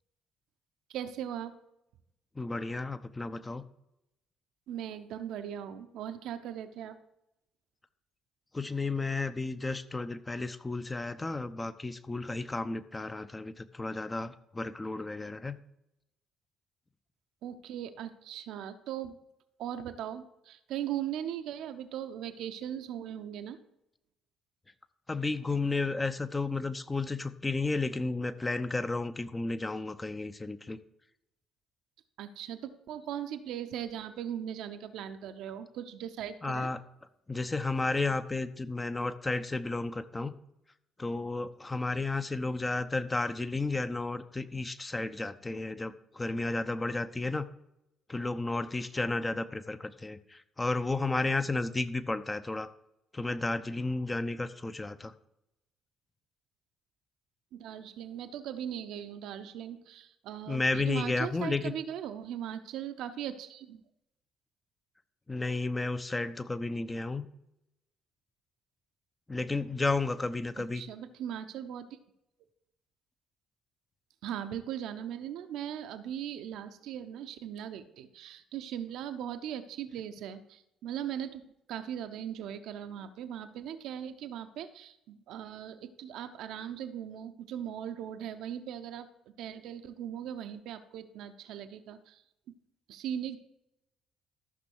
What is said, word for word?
कैसे हो आप? बढ़िया। आप अपना बताओ। मैं एकदम बढ़िया हूँ। और क्या कर रहे थे आप? कुछ नहीं, मैं अभी जस्ट थोड़ी देर पहले स्कूल से आया था। बाकी स्कूल का ही काम निपटा रहा था। अभी तक थोड़ा ज्यादा वर्कलोड वगैरह है। ओके, अच्छा तो और बताओ, कहीं घूमने नहीं गए? अभी तो वेकेशंस हुए होंगे ना। अभी घूमने ऐसा तो मतलब स्कूल से छुट्टी नहीं है, लेकिन मैं प्लान कर रहा हूँ कि घूमने जाऊंगा कहीं रिसेंटली। अच्छा, तो वो कौन सी प्लेस है जहाँ पे घूमने जाने का प्लान कर रहे हो? कुछ डिसाइड करा है? आ जैसे हमारे यहाँ पे ज- मैं नॉर्थ साइड से बिलोंग करता हूँ। तो हमारे यहाँ से लोग ज्यादातर दार्जिलिंग या नॉर्थ ईस्ट साइड जाते हैं। जब गर्मियाँ ज्यादा बढ़ जाती है ना, तो लोग नॉर्थ ईस्ट जाना ज़्यादा प्रेफर करते हैं। और वो हमारे यहाँ से नज़दीक भी पड़ता है थोड़ा। तो मैं दार्जिलिंग जाने का सोच रहा था। दार्जिलिंग मैं तो कभी नहीं गई हूँ। दार्जिलिंग अ, मैं भी नहीं गया हिमाचल हूँ, साइड लेकिन कभी गए हो? हिमाचल काफी अच्छी। नहीं, मैं उस साइड तो कभी नहीं गया हूँ। लेकिन जाऊंगा कभी ना कभी। अच्छा, बट हिमाचल बहुत ही। हाँ बिल्कुल जाना। मैंने ना मैं अभी लास्ट ईयर ना शिमला गई थी। तो शिमला बहुत ही अच्छी प्लेस है। मतलब मैंने तो काफी ज्यादा एंजॉय करा वहाँ पे। वहाँ पे ना क्या है कि वहाँ पे अ, एक तो आप आराम से घूमो। जो मॉल रोड है वहीं पे अगर आप टहल टहल के घूमोगे वहीं पे आपको इतना अच्छा लगेगा। सीनिक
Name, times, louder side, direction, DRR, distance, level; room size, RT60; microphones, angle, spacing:
voice 1, 0.9-1.5 4.7-7.0 17.4-19.2 19.6-23.6 32.2-36.7 57.5-63.8 70.6-72.0 74.2-92.2 92.9-93.4, right 10 dB, 65° right, 9 dB, 0.8 m, -39 dB
voice 2, 2.4-3.7 8.5-15.6 25.1-30.8 36.4-36.8 37.3-40.4 41.0-47.5 48.1-52.7 53.1-55.1 60.5-61.7 65.3-67.3 69.3-70.8, left 3 dB, 20° left, 11 dB, 0.8 m, -32 dB
13.5 x 6.1 x 4.6 m, 0.82 s
hypercardioid pair, 45°, 0 cm